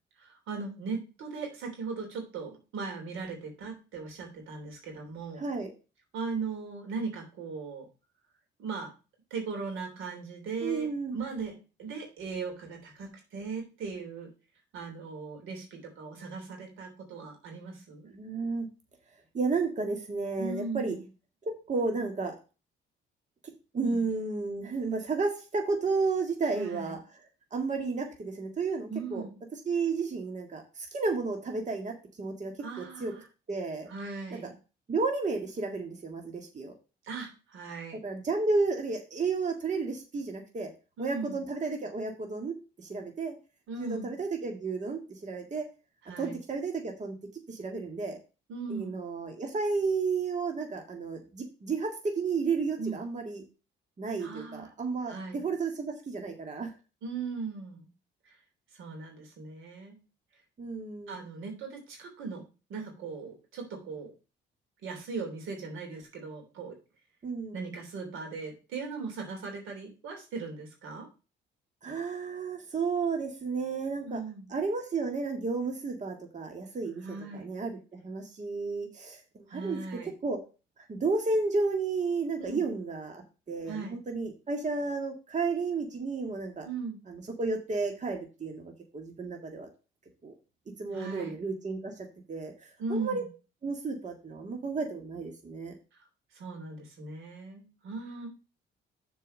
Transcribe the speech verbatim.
あの、ネットで先ほどちょっと前は見られてたっておっしゃってたんですけども、はい。あの、何かこう、まあ、手頃な感じうで、んうん。までで、栄養価が高くてっていう、あの、レシピとかを探されたことはあります？うーん。いや、なんかですうね、やっぱり、ん。結構なんか、きううん。ーん、ま、探したこと自体はい。はあんまりなくてですね、というのも結構、うん。私自身なんか好きなものを食べたいなって気持ちが結構強くっああ、て、なんか、はい。料理名で調べるんですよ、まずレシピを。あ、はい。だからジャンルいや、栄養が取れるレシピじゃなくて、親子丼うん。食べたい時は親子丼って調べて、牛丼食べうん。たい時は牛丼って調べて、あ、トンテキはい。食べたい時はトンテキって調べるんで、いうん。の、野菜をなんかあの、じ自発的に入れる余地があうん。んまりないというか、ああんあ、まはい。デフォルトでそんな好きじゃないから。うーん。そうなんですね。うーん。あの、ネットで近くの、なんかこう、ちょっとこう、安いお店じゃないですけど、こう、うん。何かスーパーでっていうのも探されたりはしてるんですか？ああ、そうですね。なんか、うん。ありますよね、なん業務スーパーとか安い店とはい。かね、あるって話でもあるんですけど、はい。結構、動線上になんかイオうん。ンがあって、もうほんはい。とに会社の帰り道にもうなんか、うん。あの、そこ寄って帰るっていうのが結構自分中では結構いつも通りのはい。ルーチン化しちゃってて、うあんまりん。このスーパーってのはあんま考えたことないですね。そうなんですね。うん。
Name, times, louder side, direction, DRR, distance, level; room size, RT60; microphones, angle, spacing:
voice 1, 0.2-5.4 6.1-7.9 8.6-8.9 9.3-14.3 14.7-18.1 20.4-21.0 23.8-24.0 26.6-27.0 28.9-29.3 32.6-33.3 33.9-34.5 37.0-38.0 41.0-41.4 43.7-44.1 46.0-46.4 48.5-49.1 52.8-53.0 54.2-54.7 55.1-55.4 57.0-57.9 58.2-58.3 58.7-60.0 61.1-62.4 62.7-64.1 64.8-66.7 67.5-71.1 74.0-74.5 77.0-77.5 79.5-80.1 82.4-82.6 83.7-83.9 86.6-87.0 90.9-91.4 92.8-93.3 95.9-96.0 96.3-98.3, right 4 dB, 85° right, 3 dB, 3.2 m, -38 dB
voice 2, 5.4-5.7 10.6-11.2 18.1-18.7 19.3-21.0 21.4-22.3 23.7-27.0 27.5-29.2 29.5-32.5 32.8-33.1 33.5-33.9 34.9-36.7 38.0-40.7 41.0-43.3 43.8-45.6 46.2-47.2 47.5-48.2 48.7-53.4 54.0-56.7 60.6-61.2 67.2-67.6 71.8-74.2 74.5-77.0 77.3-77.8 78.0-79.8 80.2-80.4 80.9-83.2 83.5-86.7 87.1-89.7 90.2-90.4 90.8-93.2 93.6-95.7, right 4 dB, 35° right, 3 dB, 1.9 m, -32 dB
7.0 x 4.7 x 6.2 m, 0.32 s
cardioid pair, 90°, 20 cm